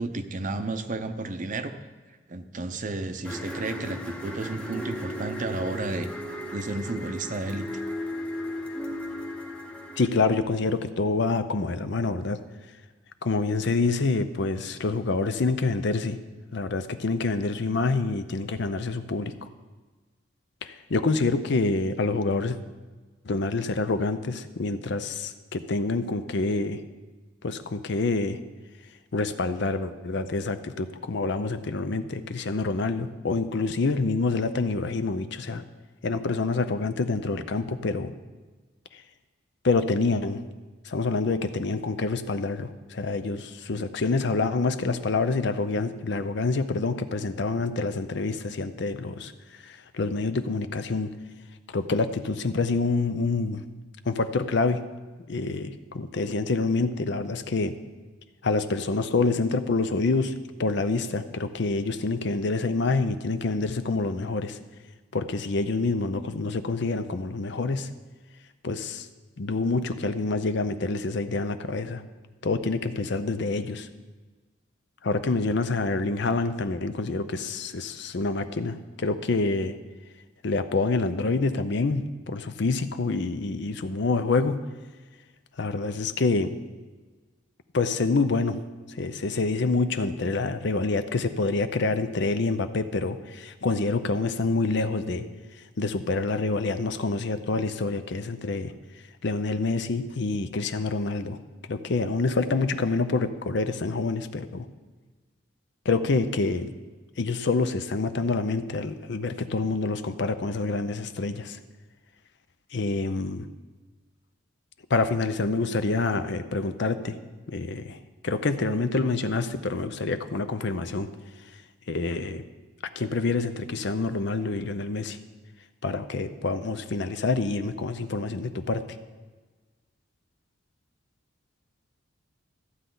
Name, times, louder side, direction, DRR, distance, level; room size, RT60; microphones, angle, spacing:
voice 1, 0.0-1.7 2.3-6.1 6.5-7.8, right 2 dB, 40° right, 8 dB, 0.6 m, -32 dB
sound 1, 3.2-10.1, left 1 dB, 5° left, 0.8 m, -35 dB
voice 2, 10.0-12.4 13.2-16.2 16.5-19.3 20.6-22.6 23.2-26.8 27.4-28.4 29.1-35.6 36.0-38.1 38.9-39.0 39.6-40.4 40.8-49.3 49.6-51.1 51.7-53.6 54.0-54.8 55.3-57.7 58.4-60.3 60.6-64.6 65.1-67.9 68.6-69.1 69.4-72.0 72.4-73.9 75.0-79.8 80.4-84.6 85.6-86.6 87.7-88.6 88.9-95.3 95.8-98.7 99.2-101.4 101.7-104.7 105.9-106.7 107.2-111.6 112.7-113.5 114.9-117.2 117.5-118.0 118.2-121.1 121.9-122.4 123.0-125.2 125.8-128.8, left 3 dB, 60° left, 10 dB, 0.6 m, -27 dB
14.0 x 8.1 x 3.9 m, 1.3 s
head